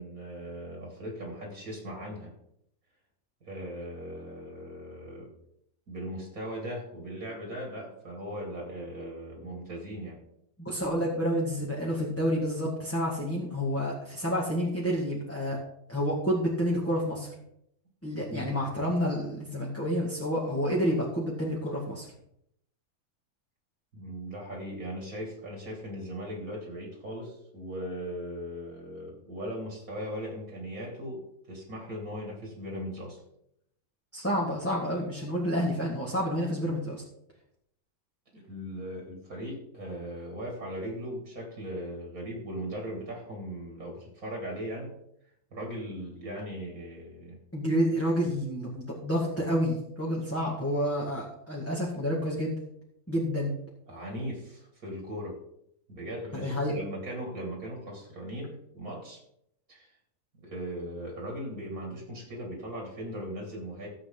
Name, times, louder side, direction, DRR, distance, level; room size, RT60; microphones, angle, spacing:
voice 1, 0.0-2.3 3.4-5.3 5.9-10.2 18.3-18.5 23.9-33.2 38.3-44.9 45.5-47.4 53.9-55.4 55.9-59.2 59.7-59.9 60.4-63.9, equal, 65° right, 0 dB, 3.0 m, -38 dB
voice 2, 10.6-15.6 15.9-17.3 18.0-22.1 34.1-37.0 47.5-52.6 53.1-53.5 56.3-56.7, equal, 10° left, -5 dB, 1.8 m, -29 dB
14.5 x 7.7 x 3.9 m, 0.76 s
omnidirectional pair, 1.7 m